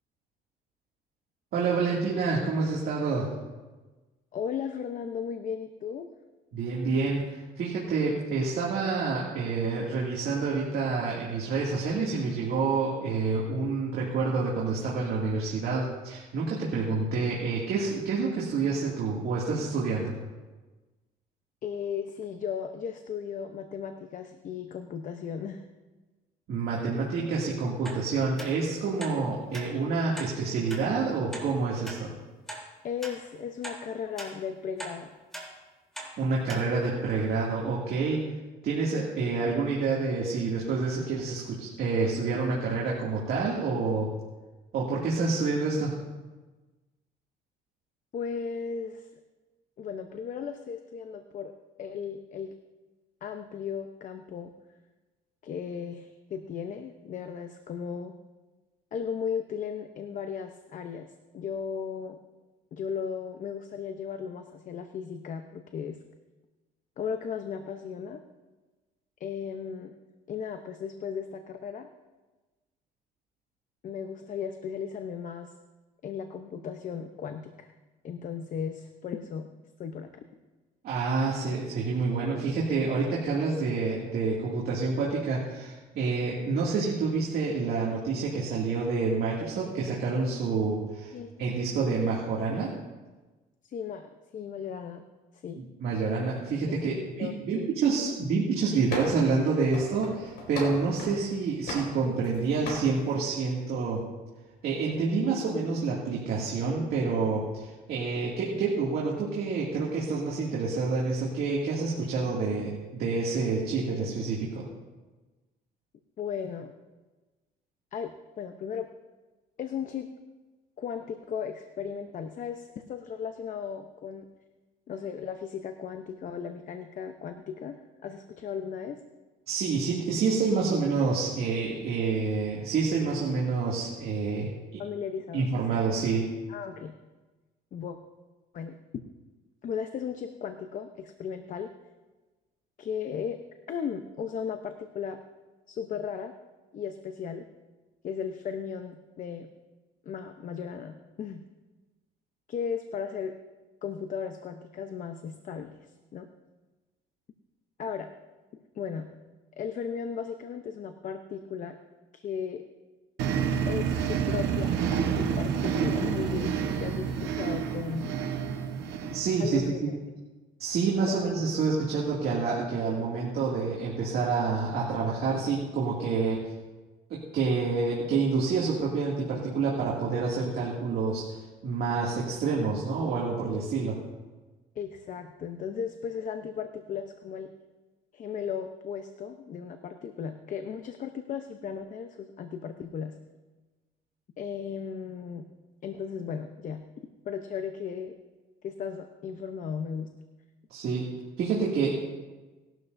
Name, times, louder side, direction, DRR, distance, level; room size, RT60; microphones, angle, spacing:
voice 1, 1.5-3.3 6.5-20.2 26.5-32.1 36.2-38.2 38.6-44.1 44.7-46.0 80.8-91.1 91.4-92.7 95.6-104.0 104.6-114.7 129.5-134.5 135.3-136.2 169.1-169.9 170.6-176.5 177.1-181.4 181.6-184.0 200.7-201.1 201.4-201.9, right 4 dB, 65° right, -5 dB, 2.5 m, -28 dB
voice 2, 4.3-6.1 21.6-25.6 32.8-35.1 48.1-49.1 49.8-51.5 51.8-52.5 53.2-54.5 55.4-58.1 58.9-62.2 62.7-66.0 67.0-68.2 69.2-69.9 70.3-71.9 73.8-75.5 76.0-77.7 78.0-79.5 79.8-80.1 91.1-91.4 93.6-95.0 95.3-95.6 96.8-97.7 98.0-98.1 116.2-116.7 117.9-118.9 119.6-120.1 120.8-124.3 124.9-129.0 134.8-135.8 136.5-137.0 137.7-138.0 138.5-139.0 139.6-141.7 142.8-143.4 143.7-145.2 145.7-146.3 146.7-147.4 148.0-149.5 150.1-151.4 152.5-153.3 153.8-156.3 157.8-158.1 158.7-159.1 159.6-161.8 162.1-162.6 163.7-168.2 169.4-170.0 171.1-171.3 184.8-187.5 188.1-193.2 194.4-195.4 195.8-196.8 197.2-198.2 198.6-200.1, left 7 dB, 50° left, 7 dB, 0.8 m, -36 dB
sound 1, 27.9-28.0 28.4-28.5 29.0-29.2 29.5-29.7 30.2-30.3 30.7-30.8 31.3-31.5 31.9-32.0 32.5-32.6 33.0-33.2 33.6-33.8 34.2-34.3 34.8-35.0 35.3-35.5 36.0-36.1 36.5-36.6 37.1-37.2, right 1 dB, ahead, 3.5 m, -39 dB
sound 2, 98.9-99.3 99.7-101.2 101.7-102.4 102.7-102.9, left 3 dB, 70° left, 4.7 m, -36 dB
sound 3, 163.2-169.6, right 7 dB, 85° right, 1.1 m, -29 dB
19.0 x 12.0 x 2.7 m, 1.2 s
cardioid pair, 110°, 17 cm